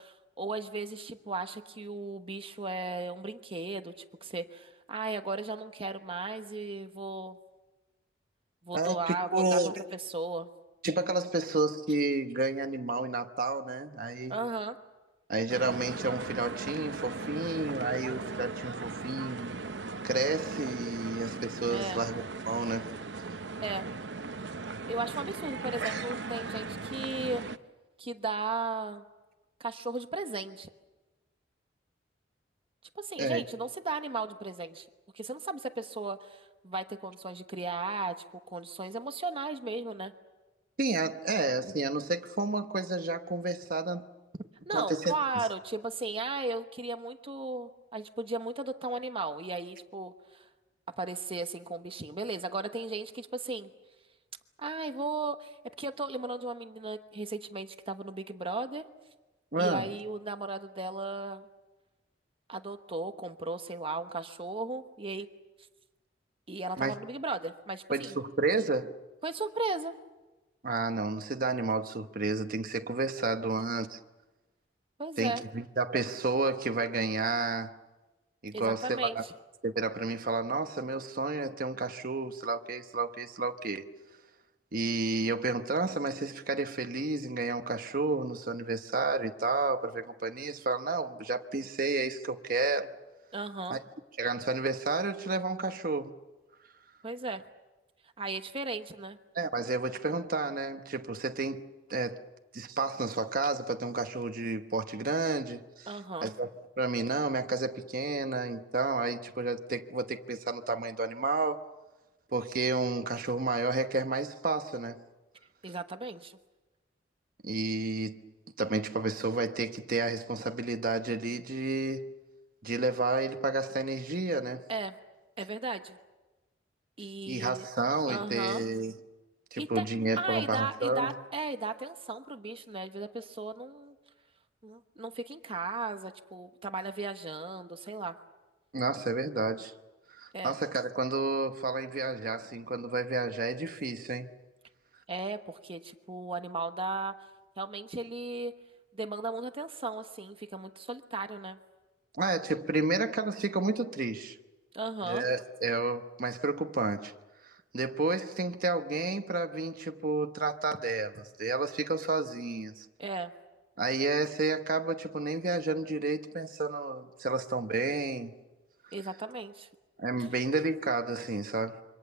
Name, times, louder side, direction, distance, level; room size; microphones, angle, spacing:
voice 1, 0.0-3.9 4.2-7.4 8.6-10.5 14.3-14.8 21.7-22.0 23.6-23.9 24.9-27.4 28.0-29.0 29.6-30.7 32.9-34.9 35.1-38.2 38.5-40.1 44.7-50.5 51.0-53.7 54.6-58.8 59.6-61.5 62.5-65.3 66.5-68.2 69.2-69.9 75.0-75.4 78.5-79.2 93.3-93.8 97.0-97.4 98.2-99.2 105.9-106.4 115.6-116.3 124.7-125.0 125.4-126.0 127.0-127.7 128.1-128.6 129.6-129.8 130.2-133.9 134.6-138.2 140.3-140.5 145.1-147.1 147.6-148.5 148.9-151.6 154.7-155.2 163.0-163.3 168.9-169.7, right 3 dB, 30° right, 1.2 m, -36 dB
voice 2, 8.7-9.7 10.8-14.3 15.3-19.6 20.0-22.9 33.2-33.4 40.8-44.1 44.7-45.1 59.5-59.9 66.8-66.9 67.9-68.9 70.6-74.0 75.2-77.8 78.4-79.2 79.6-83.9 84.7-92.9 93.7-93.8 94.2-96.1 99.3-101.6 101.9-102.3 102.5-105.9 106.2-106.5 106.8-111.6 112.3-115.0 117.4-118.2 118.6-122.1 122.6-124.6 127.3-128.9 129.5-131.1 138.7-139.7 140.2-144.3 152.2-154.4 155.0-157.1 157.7-162.9 163.8-168.3 170.0-171.8, right 3 dB, 55° right, 1.1 m, -31 dB
sound 1, 15.5-27.6, right 4 dB, 85° right, 0.9 m, -38 dB
27.0 x 24.5 x 7.0 m
head